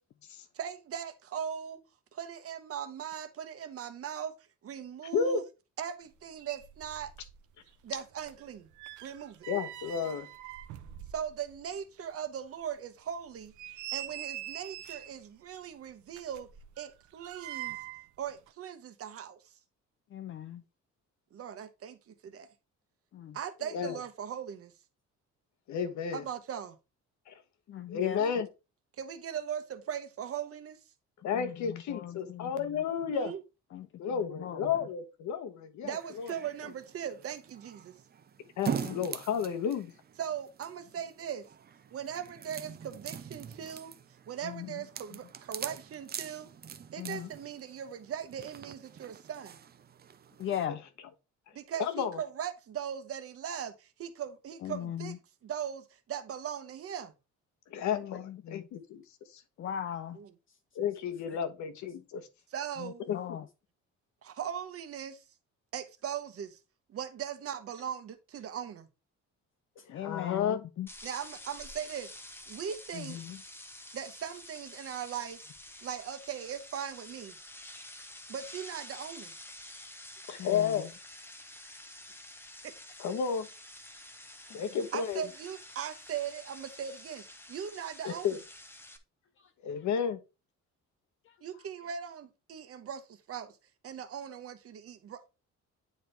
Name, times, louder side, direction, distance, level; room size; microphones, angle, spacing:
voice 1, 0.5-1.8 2.1-4.3 4.6-5.4 5.8-7.1 7.8-8.7 9.0-9.5 11.1-13.5 13.9-16.5 16.8-17.8 18.2-19.4 21.3-22.5 23.3-24.7 26.1-26.8 28.2-28.4 29.0-30.8 33.1-33.4 35.8-37.9 40.2-41.5 41.9-43.9 44.3-46.5 46.9-49.6 51.5-55.1 55.4-57.1 60.1-60.3 62.5-63.0 64.2-65.2 65.7-66.6 66.9-68.9 71.0-72.1 72.5-73.2 73.9-75.4 75.8-77.4 78.3-79.3 82.6-82.7 84.9-87.2 87.5-88.4 91.4-93.5 93.8-95.3, right 8 dB, 50° right, 1.1 m, -39 dB
sound 1, 6.1-6.2 6.4-7.4 7.7-11.6 12.0-12.1 12.6-12.7 13.3-15.2 16.1-18.1 18.4-18.5, right 13 dB, 85° right, 0.8 m, -43 dB
voice 2, 9.5-10.3 23.7-24.0 25.7-26.2 27.3-27.4 27.9-28.5 31.2-33.3 34.0-36.3 38.6-39.9 51.8-52.2 57.7-59.0 60.7-62.2 63.1-63.4 69.9-70.6 80.3-80.9 83.0-83.5 84.5-85.2 88.0-88.4 89.6-90.2, left 7 dB, 75° left, 1.3 m, -32 dB
voice 3, 20.1-20.6 23.1-23.4 27.7-28.3 31.3-32.8 33.7-34.8 38.8-39.1 44.4-44.8 47.0-47.3 50.4-50.8 54.6-55.2 57.9-58.7 59.6-60.2 62.8-63.5 69.9-70.9 72.9-73.4 80.4-80.9 84.5-84.8 89.4-89.5 89.8-89.9 91.3-91.4, left 10 dB, 45° left, 0.5 m, -39 dB
sound 2, 36.0-50.7, right 7 dB, 35° right, 0.6 m, -43 dB
sound 3, 70.9-89.0, left 1 dB, 10° left, 0.8 m, -49 dB
9.4 x 4.4 x 3.4 m
cardioid pair, 150°, 29 cm